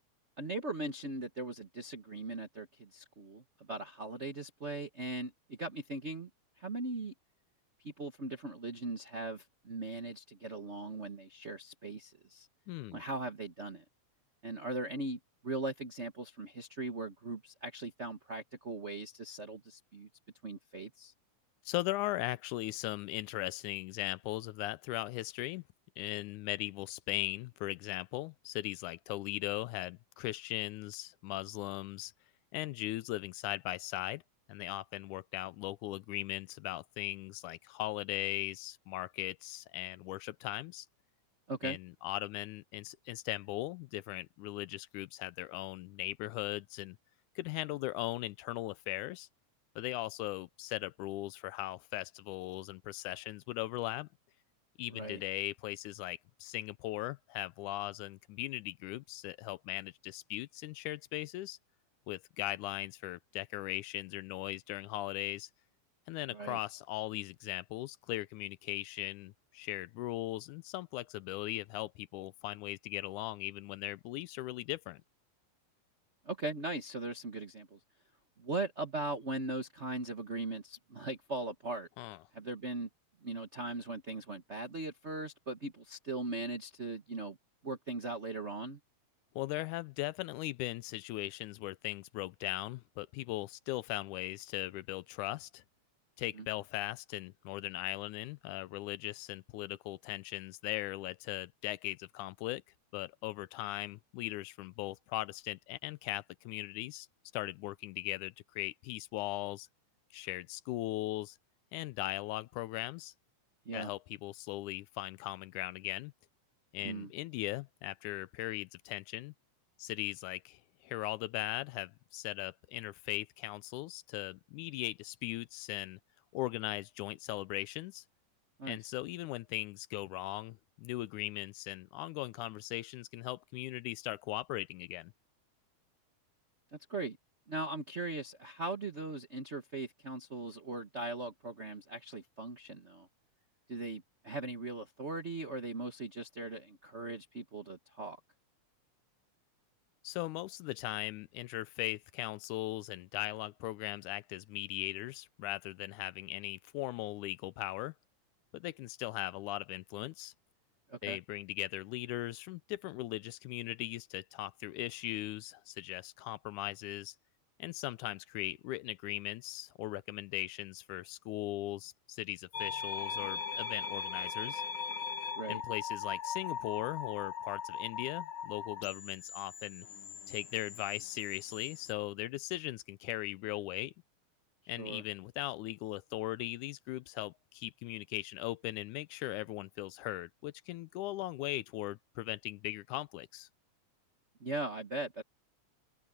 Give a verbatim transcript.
A neighbor mentioned that there was a disagreement at their kid's school about a holiday display, and it got me thinking, how many people from different religions have managed to get along when they share spaces? Like, Hmm. how have they done it? And are there any real life examples from history where groups actually found practical ways to settle disputes between faiths? So there are actually some interesting examples of that throughout history. In medieval Spain, for example, cities like Toledo had Christians, Muslims, and Jews living side by side, and they often worked out local agreements about things like holidays, markets, and worship times. Okay. In Ottoman Ins- Istanbul, different religious groups had their own neighborhoods and could handle their own internal affairs, but they also set up rules for how festivals and processions would overlap. Even Right. today, places like Singapore have laws and community groups that help manage disputes in shared spaces, with guidelines for decorations or noise during holidays. And then Right. across all these examples, clear communication, shared rules, and some flexibility have helped people find ways to get along even when their beliefs are really different. Okay, nice. So there's some good examples. What about when those kinds of agreements like fall apart? Huh. Have there been, you know, times when things went badly at first, but people still managed to, you know, work things out later on? Well, there have definitely been situations where things broke down, but people still found ways to rebuild trust. Take Hmm. Belfast in Northern Ireland, in uh, religious and political tensions there led to decades of conflict, but over time, leaders from both Protestant and Catholic communities started working together to create peace walls, shared schools, and dialogue programs that Yeah. help people slowly find common ground again. In Mm. India, after periods of tension, cities like Heraldabad have set up interfaith councils to mediate disputes and organize joint celebrations. And Nice. so, even when things go wrong, new agreements and ongoing conversations can help communities start cooperating again. That's great. Now, I'm curious, how do those interfaith councils or dialogue programs actually function, though? Do they have any real authority, or are they mostly just there to encourage people to talk? So, most of the time, interfaith councils and dialogue programs act as mediators rather than having any formal legal power, but they can still have a lot of influence. They Okay. bring together leaders from different religious communities to talk through issues, suggest compromises, and sometimes create written agreements or recommendations for schools, cities officials, or event organizers. In Right. places like Singapore or parts of India, local governments often take their advice seriously, so their decisions can carry real weight. And Sure. even without legal authority, these groups help keep communication open and make sure everyone feels heard, which can go a long way toward preventing bigger conflicts. Yeah, I bet.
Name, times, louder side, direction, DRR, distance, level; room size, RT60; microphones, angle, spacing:
voice 1, 0.4-6.3 6.6-7.1 7.8-12.5 12.9-13.8 14.4-20.1 20.4-21.1 41.5-41.8 54.9-55.2 66.3-66.6 76.2-77.8 78.4-81.9 82.3-82.9 83.2-87.4 87.6-88.8 96.3-96.4 113.6-113.9 116.8-117.1 128.6-128.8 136.9-137.2 137.5-143.1 143.7-148.2 160.9-161.2 175.3-175.6 184.8-185.0 194.4-195.2, right 2 dB, 85° right, 0.6 m, -39 dB
voice 2, 12.7-13.0 21.7-25.6 26.0-32.1 32.5-34.2 34.5-40.9 41.6-47.0 47.4-49.3 49.8-54.1 54.8-61.6 62.1-65.5 66.1-75.0 82.0-82.2 89.4-95.6 96.2-102.6 102.9-107.1 107.3-109.7 110.1-111.4 111.7-113.1 113.7-116.1 116.7-119.3 119.8-126.0 126.3-128.0 128.7-135.1 150.0-157.9 158.5-160.3 161.0-167.2 167.6-174.6 175.5-179.9 180.3-183.9 184.7-193.5, left 17 dB, 85° left, 2.1 m, -39 dB
sound 1, 172.5-181.9, left 7 dB, 50° left, 2.0 m, -40 dB
open air
omnidirectional pair, 3.5 m